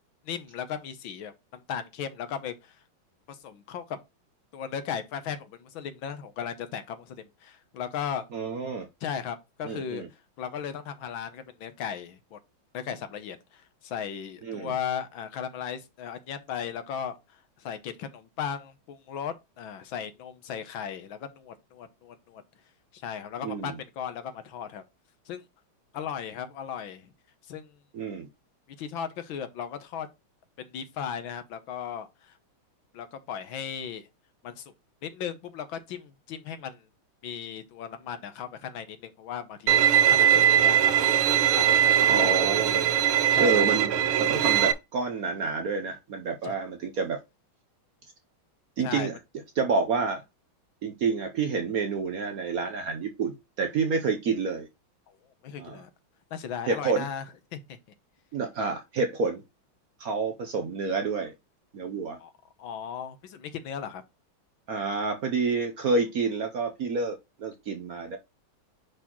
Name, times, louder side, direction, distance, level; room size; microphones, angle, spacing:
voice 1, 0.2-2.7 3.3-4.0 4.5-8.2 9.0-10.0 10.4-12.4 12.7-17.2 17.6-22.4 22.9-24.8 25.3-25.4 25.9-27.1 27.5-27.7 28.8-30.1 30.6-32.3 32.9-34.0 34.4-34.7 35.0-36.8 37.2-42.3 43.3-43.7 46.4-46.5 48.8-49.1 55.1-55.2 55.4-55.9 56.3-57.2 57.5-57.6 62.2-62.3 62.6-64.0, left 8 dB, 75° left, 1.6 m, -36 dB
voice 2, 8.3-8.9 9.6-10.1 14.4-14.7 23.4-23.8 27.9-28.3 42.1-42.9 43.4-47.2 48.8-49.1 49.6-50.2 50.8-54.7 55.6-55.8 56.7-57.1 58.3-59.4 60.0-61.3 61.7-62.2 64.7-68.2, right 4 dB, 60° right, 1.0 m, -29 dB
Bowed string instrument, 39.7-44.7, right 10 dB, 85° right, 1.7 m, -21 dB
9.8 x 4.1 x 3.0 m
omnidirectional pair, 2.3 m